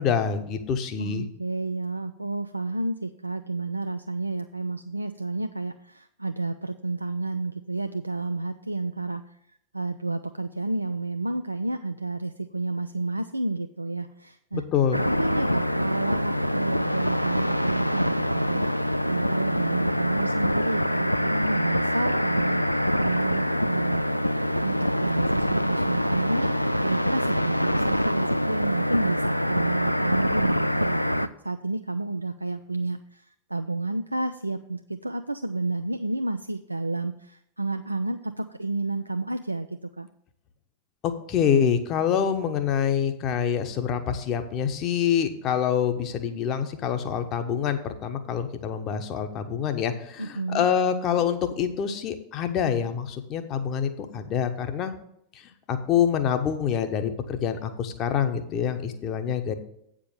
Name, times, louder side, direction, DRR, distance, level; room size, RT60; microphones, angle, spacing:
voice 1, 0.0-1.2 14.5-15.0 41.0-54.9 55.3-59.5, left 8 dB, 35° left, 7 dB, 1.1 m, -26 dB
voice 2, 1.0-9.2 9.7-14.6 15.1-24.0 24.6-26.5 26.8-33.3 33.5-40.1 50.2-50.7, right 2 dB, 85° right, 8 dB, 0.3 m, -30 dB
sound 1, 14.9-31.3, equal, 90° left, 0.3 m, -25 dB
8.7 x 5.1 x 6.7 m, 0.74 s
figure-of-eight pair, 90°, 0 cm